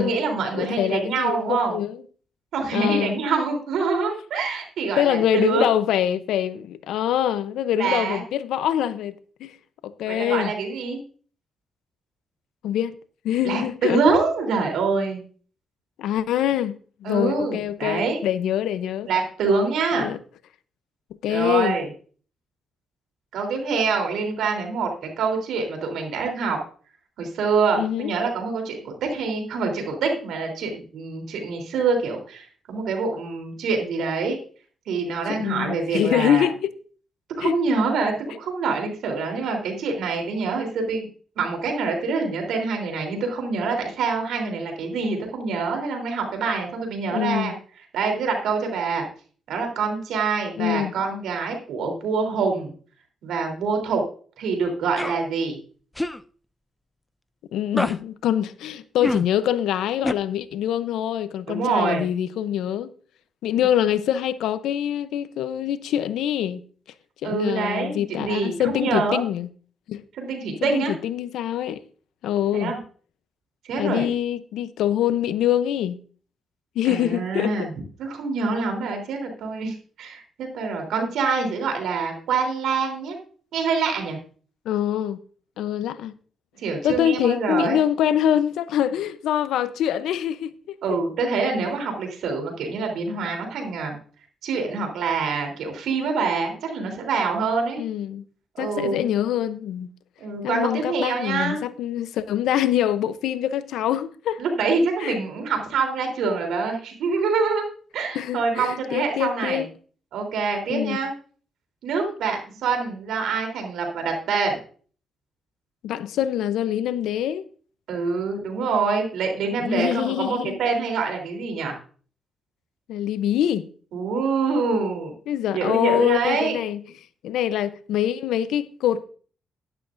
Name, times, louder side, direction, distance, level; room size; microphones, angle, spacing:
voice 1, 0.0-1.8 2.5-5.7 7.7-8.2 10.0-11.0 13.4-15.2 17.0-18.2 19.0-20.1 21.3-21.9 23.3-24.9 25.2-26.6 27.2-34.4 34.9-36.5 37.4-41.1 41.4-47.5 47.9-49.1 49.5-52.7 53.2-54.0 54.4-55.6 61.5-62.1 63.5-63.6 67.2-69.2 70.2-70.9 72.5-72.8 73.7-74.1 76.8-77.7 78.0-83.2 83.5-84.2 86.6-87.8 90.8-94.0 94.4-97.8 98.5-99.1 100.2-101.6 104.4-107.6 107.9-109.6 110.1-111.1 111.8-114.6 117.9-121.8 123.9-125.1 125.5-126.6, right 4 dB, 80° right, 3.4 m, -25 dB
voice 2, 0.5-2.0 2.7-3.2 5.0-9.5 9.8-10.5 12.6-12.9 13.2-14.0 16.0-19.1 20.0-20.2 21.2-21.8 27.8-28.1 35.3-36.7 37.4-37.6 47.1-47.5 50.6-50.9 57.5-62.9 63.4-66.6 67.2-69.5 69.9-70.0 70.6-71.8 72.2-72.7 73.8-76.0 76.8-77.7 84.7-85.2 85.6-86.1 86.8-90.8 97.8-98.2 98.6-99.9 100.4-104.4 105.0-105.2 108.1-109.7 110.7-111.0 115.8-117.5 119.6-120.6 122.9-123.7 125.3-126.8 127.2-129.0, left 11 dB, 85° left, 0.7 m, -24 dB
sound 1, 55.0-55.2 56.0-56.2 57.7-58.0 59.0-59.3 60.0-60.1, left 1 dB, 10° left, 0.6 m, -26 dB
12.0 x 11.5 x 2.6 m
cardioid pair, 70°, 0 cm